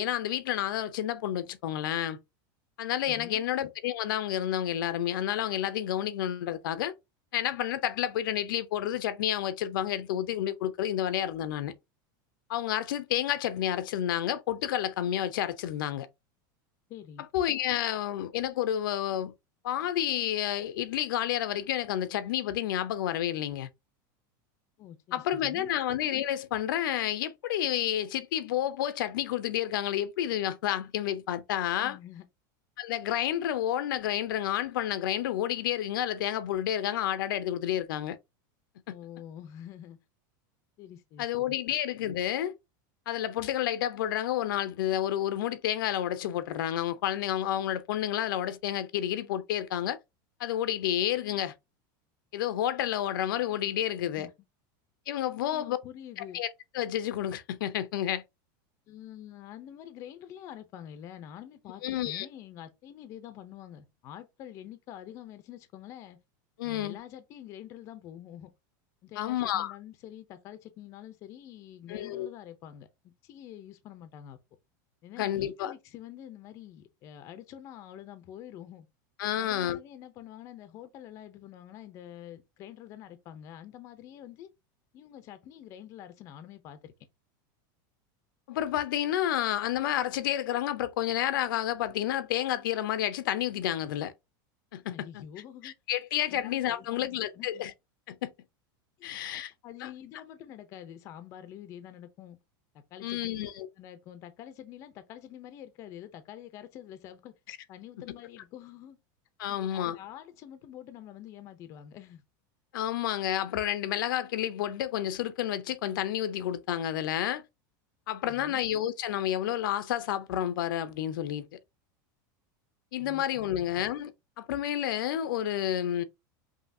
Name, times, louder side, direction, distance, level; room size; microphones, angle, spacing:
voice 1, 0.0-2.2 2.8-6.9 7.3-11.7 12.5-16.1 17.3-19.3 19.6-23.7 25.1-32.0 32.8-38.2 38.9-39.0 41.2-42.5 43.1-50.0 50.4-51.5 52.3-54.3 55.1-55.8 56.3-58.2 61.8-62.3 66.6-67.0 69.2-69.7 71.9-72.3 75.2-75.7 79.2-79.8 88.5-94.1 94.7-95.2 95.6-97.7 98.1-98.3 99.0-99.5 99.8-99.9 103.0-103.7 109.4-110.0 112.7-117.4 118.1-121.5 122.9-124.1 124.4-126.0, left 11 dB, 80° left, 0.6 m, -30 dB
voice 2, 3.1-3.5 16.9-17.3 24.8-25.0 25.3-25.7 31.8-32.3 38.9-40.0 40.8-41.6 54.0-54.3 55.4-56.4 58.9-66.2 66.6-68.5 69.0-74.4 75.0-78.9 79.4-84.5 84.9-86.9 94.9-95.7 96.3-97.7 99.0-102.4 102.9-103.5 103.8-109.0 109.5-112.2 118.2-118.7 123.0-123.8, left 11 dB, 25° left, 0.5 m, -47 dB
5.5 x 2.8 x 2.6 m
supercardioid pair, 175°, 11 cm